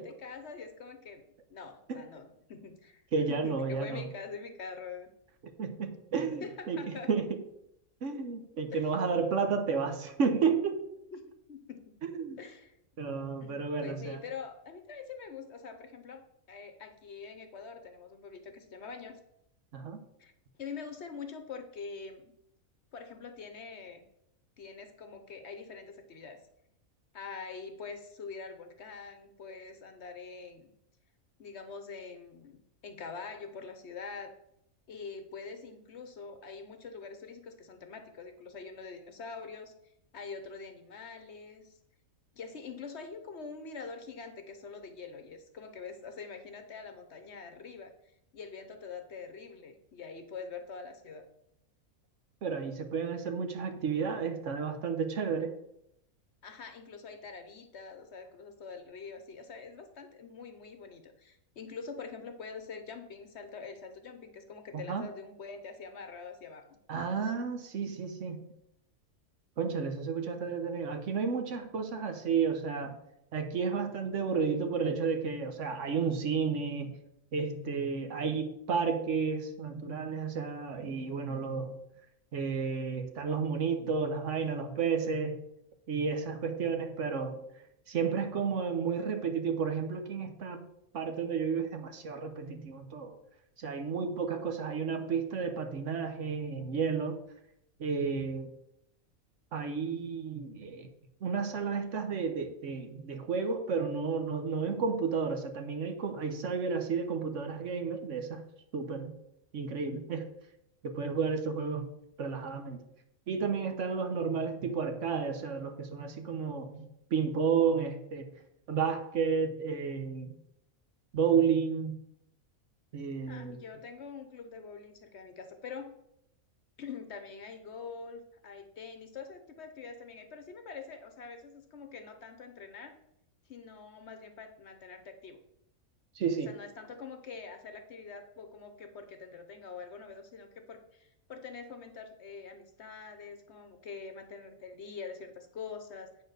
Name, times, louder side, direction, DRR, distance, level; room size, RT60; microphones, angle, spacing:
voice 1, 0.0-3.0 3.3-5.1 6.4-7.3 8.7-8.9 11.1-12.0 12.4-12.8 13.4-19.2 20.2-20.3 20.6-22.3 22.9-24.1 24.6-26.4 27.1-30.7 31.4-34.3 34.9-39.7 40.1-41.8 42.3-47.9 48.3-51.3 56.4-66.7 123.3-125.9 126.8-132.9 133.5-135.4 136.5-146.2, left 5 dB, 55° left, 8 dB, 1.0 m, -45 dB
voice 2, 3.1-4.1 5.6-7.4 8.0-10.8 12.0-12.4 13.0-14.2 19.7-20.0 52.4-55.5 64.7-65.1 66.9-68.4 69.6-73.0 73.3-76.9 77.3-81.7 82.3-85.4 85.9-87.4 87.9-90.7 90.9-93.2 93.6-97.2 97.8-98.5 99.5-100.9 101.2-108.4 108.7-109.1 109.5-110.3 110.8-111.9 112.2-112.8 113.3-118.3 118.7-120.3 121.1-122.0 122.9-123.6 136.2-136.5, right 5 dB, 60° right, 7 dB, 1.1 m, -32 dB
8.4 x 4.3 x 6.5 m, 0.79 s
omnidirectional pair, 1.5 m